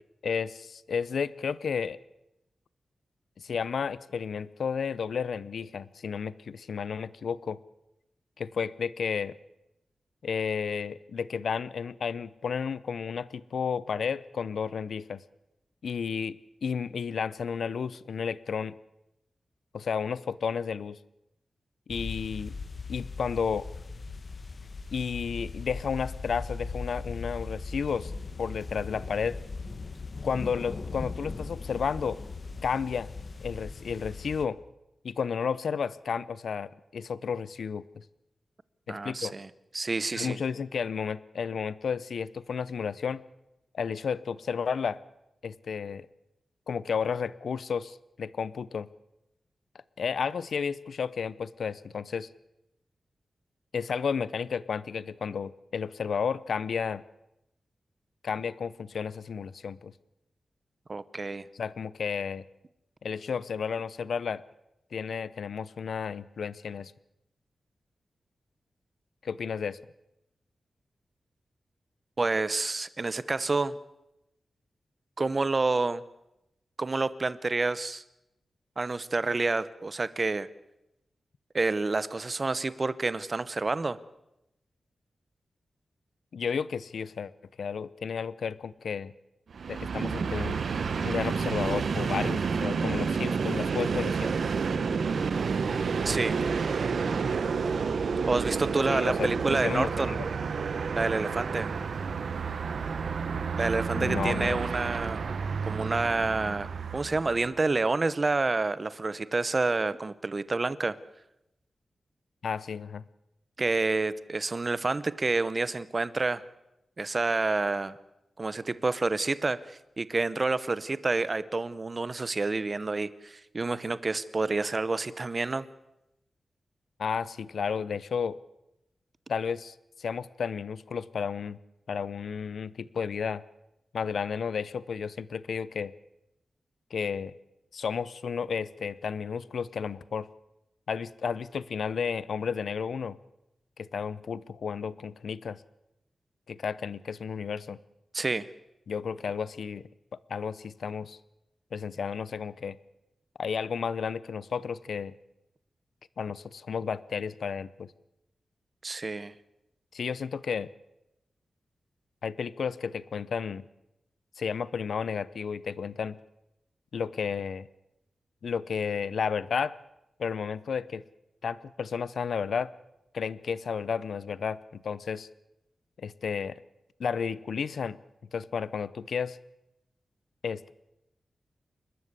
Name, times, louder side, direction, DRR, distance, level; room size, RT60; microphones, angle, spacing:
voice 1, 0.2-2.0 3.4-7.6 8.4-9.4 10.2-15.2 15.8-18.8 19.7-21.0 21.9-22.5 22.9-23.7 24.9-28.1 28.4-29.4 30.2-32.2 32.6-33.1 33.4-34.6 35.0-37.8 38.9-39.3 40.1-43.2 43.7-45.0 45.4-46.1 46.7-48.9 50.0-52.3 53.7-57.0 58.2-59.9 61.5-62.4 63.0-64.4 64.9-66.9 69.2-69.8 86.3-87.3 87.6-89.1 89.7-90.6 91.0-94.3 98.9-100.2 104.0-104.7 112.4-113.0 127.0-128.4 129.3-131.6 131.9-133.4 133.9-135.9 136.9-137.3 137.7-140.3 140.9-143.2 143.8-145.6 146.5-147.8 148.9-149.9 150.3-151.2 151.7-152.8 153.4-155.1 156.2-157.9 159.9-160.7 162.2-163.6 164.4-166.2 166.9-167.7 168.4-169.8 170.2-171.0 171.4-172.7 173.1-175.3 176.0-176.6 177.0-178.0 178.3-179.4 180.4-180.7, left 6 dB, 80° left, 19 dB, 0.7 m, -32 dB
sound 1, 21.9-34.4, left 4 dB, 40° left, 1.2 m, -39 dB
voice 2, 38.9-40.4 60.9-61.5 72.2-73.7 75.2-76.0 76.8-78.0 78.8-80.5 81.5-84.0 96.0-96.4 98.3-100.1 100.9-101.7 103.6-105.2 105.6-106.7 106.9-111.0 113.6-116.4 117.0-118.0 118.4-125.6 148.1-148.5 158.8-159.3, right 3 dB, 30° right, 17 dB, 0.9 m, -28 dB
Train, 89.5-107.6, right 5 dB, 65° right, 1.1 m, -30 dB
29.0 x 13.0 x 8.2 m, 0.88 s
wide cardioid pair, 145°, 0 cm